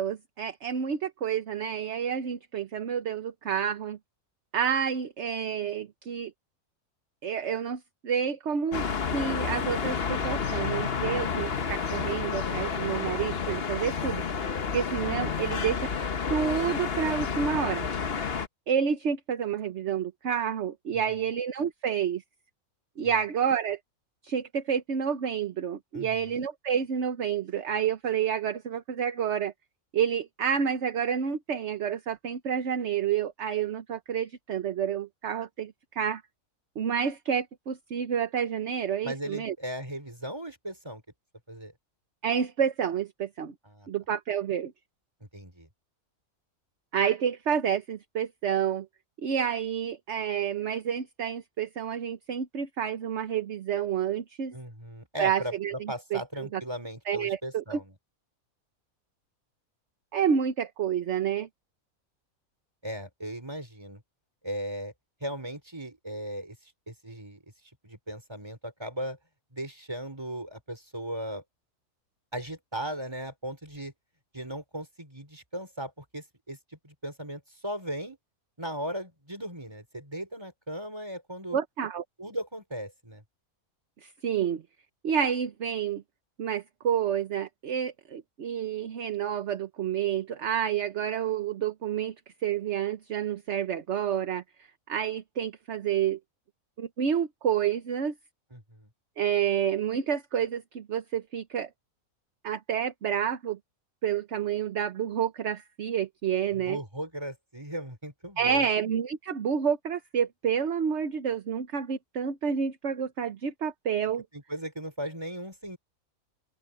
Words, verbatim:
É, é muita coisa, né? E aí a gente pensa, meu Deus, o carro. Ai, é, que eu eu não sei como que as outras pessoas são, mas eu tenho que ficar correndo atrás do meu marido pra ele fazer tudo, porque senão ele deixa tudo pra última hora. Ele tinha que fazer uma revisão do carro, e aí ele não fez. E Uhum. agora tinha que ter feito em novembro, e aí ele Uhum. não fez em novembro. Aí eu falei: "Agora você vai fazer agora". Ele: "Ah, mas agora não tem, agora só tem para janeiro". E eu: "Ai, eu não tô acreditando, agora o carro tem que ficar o mais quieto possível até janeiro, é Mas isso ele mesmo?". é a revisão ou a inspeção que precisa fazer? É inspeção, inspeção, Ah, do tá. papel verde. Entendi. Aí tem que fazer essa inspeção, e aí, eh, mas antes da inspeção a gente sempre faz uma revisão antes, Uhum. É, pra pra chegar pra na passar inspeção tá tudo tranquilamente pela certo. inspeção, né. É muita coisa, né. É, eu imagino. Eh, realmente, eh, esse esse esse tipo de pensamento acaba deixando a pessoa agitada, né, a ponto de de não conseguir descansar, porque esse esse tipo de pensamento só vem na hora de dormir, né. Você deita na cama, é quando Total. tudo acontece, né. Sim. E aí vem mais coisa, e e renova documento. Ai, agora o documento que servia antes já não serve agora, aí tem que fazer mil coisas, Uhum. eh, muitas coisas que você fica até bravo pelo tamanho da burocracia que é, né. Burocracia é muito bom. É, é muita burocracia, pelo amor de Deus, nunca vi tanta gente para gostar de Porque papel. tem coisa que não faz nenhum sen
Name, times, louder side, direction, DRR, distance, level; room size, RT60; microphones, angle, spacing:
voice 1, 0.0-4.0 4.5-6.3 7.2-8.9 9.1-14.4 14.7-15.9 16.3-17.9 18.7-22.2 23.0-23.8 24.2-29.5 29.9-36.2 36.8-39.5 42.2-43.5 43.9-44.7 46.9-48.9 49.2-54.5 55.2-56.6 57.1-57.8 60.1-61.5 81.5-82.0 84.0-84.6 85.0-86.0 86.4-92.1 92.4-94.4 94.9-96.2 96.8-98.1 99.2-101.7 102.4-103.6 104.0-106.8 108.4-114.3, right 8 dB, 55° right, 1.1 m, -29 dB
sound 1, 8.7-18.5, left 6 dB, 45° left, 1.2 m, -30 dB
voice 2, 25.9-26.3 39.0-41.0 41.5-41.7 43.6-43.9 45.3-45.7 54.5-57.9 62.8-64.0 64.4-64.9 65.2-66.6 66.9-67.4 67.8-69.2 69.5-71.4 72.3-73.9 74.3-76.6 76.8-78.2 78.6-81.6 82.2-83.2 98.5-98.9 106.5-108.7 114.3-115.8, equal, 15° right, 5.1 m, -37 dB
open air
omnidirectional pair, 1.5 m